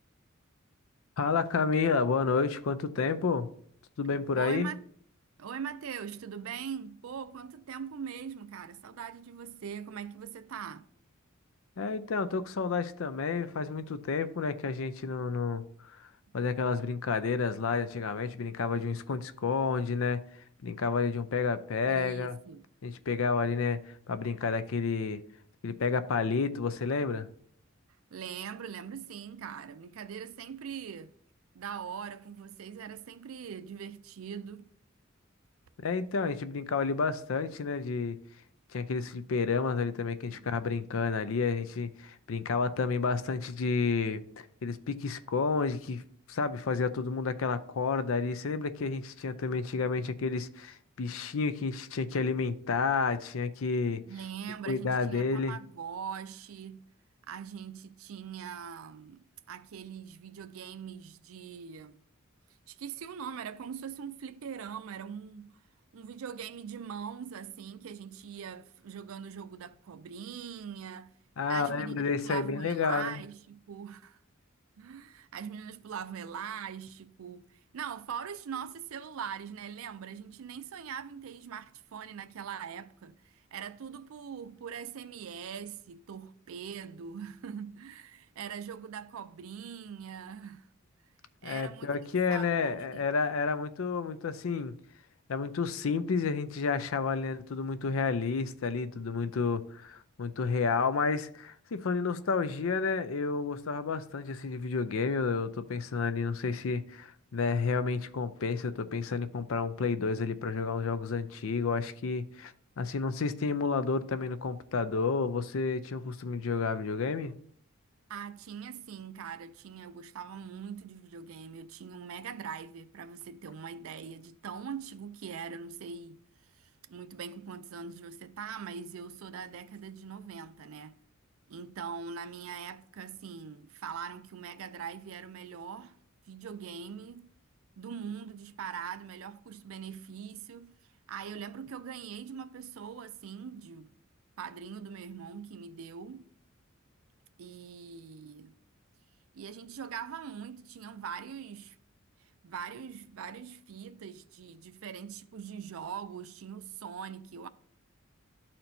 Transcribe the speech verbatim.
Fala Camila, boa noite. Quanto tempo? Tudo bem por Oi, Ma... aí? Oi, Matheus, tudo bem? Pô, quanto tempo mesmo, cara. Saudade de você. Como é que você tá? É, então, eu tô com saudade também. Faz muito tempo, né, que a gente não, não fazia aquelas brincadeiras lá antigamente. Brincava de um esconde-esconde, né? Brincava ali de um pega-pega. Isso. A gente pegava ali, né, pra brincar daquele, aquele pega-palito, você lembra? Lembro, lembro sim, cara. Brincadeira sempre da hora com vocês, era sempre divertido. É, então, a gente brincava ali bastante, né? De... Tinha aqueles fliperamas ali também que a gente ficava brincando ali. A gente brincava também bastante de aqueles pique-esconde que, sabe, fazia todo mundo aquela corda ali. Você lembra que a gente tinha também antigamente aqueles bichinhos que a gente tinha que alimentar, tinha que, que Lembro, a gente cuidar tinha dele? Tamagotchi, a gente tinha hum, aqueles videogames de Esqueci o nome, era como se fosse um fliperama, era um, um videogame de mãos, assim, que a gente ia jogando o jogo da cobrinha, Ah, as lembra meninas desse aí, bem pulavam legal, né? elástico, as meninas pulavam elástico. Não, fora os nossos celulares, né? Lembra? A gente nem sonhava em ter smartphone naquela época. Era tudo por, por S M S, torpedo, era jogo da cobrinha. É, Era muito pior que é, bizarro aqueles né? Era, tempos. era muito, muito assim, era muito simples e a gente já achava ali tudo muito realista ali, tudo muito, muito real, mas, assim, falando em nostalgia, né? Eu gostava bastante, assim, de videogame, eu, eu tô pensando ali, não sei se, né, realmente compensa, eu tô pensando em comprar um Play dois ali pra jogar uns jogos antigos, eu acho que, assim, não sei se tem emulador também no computador, você tinha o costume de jogar videogame? Ah, tinha sim, cara. Eu tinha, eu gostava muito de videogame. Eu tinha um Mega Drive, pra você ter uma ideia de tão antigo que era. Eu não sei muito bem com quantos anos você tá, mas eu sou da década de noventa, né? Então, na minha época, assim, falaram que o Mega Drive era o melhor videogame do mundo disparado, melhor custo-benefício. Aí eu lembro que eu ganhei de uma pessoa, assim, de padrinho do meu irmão que me deu. E e a gente jogava muito, tinham vários, vários, várias fitas de diferentes tipos de jogos, tinha o Sonic, eu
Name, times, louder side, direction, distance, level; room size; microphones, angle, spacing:
voice 1, 1.2-3.5 4.0-4.7 11.8-15.6 16.0-16.1 16.3-20.2 20.6-22.3 22.8-25.2 25.6-27.3 35.8-38.2 38.7-46.0 46.3-54.0 54.7-55.5 71.4-73.2 91.4-94.7 95.3-117.3, left 4 dB, 80° left, 0.5 m, -30 dB
voice 2, 4.3-4.9 5.4-10.9 21.9-22.6 28.1-31.1 31.5-34.7 40.3-40.5 54.1-56.9 57.3-62.0 62.7-65.5 65.9-71.1 71.5-74.2 74.8-90.7 91.4-92.0 92.3-93.0 118.1-126.2 126.6-131.0 131.5-136.0 136.3-137.3 137.8-140.7 141.1-143.9 144.4-146.2 147.4-148.5 149.3-151.8 152.4-157.5, right 7 dB, 90° right, 0.4 m, -42 dB
12.5 x 4.3 x 2.6 m
head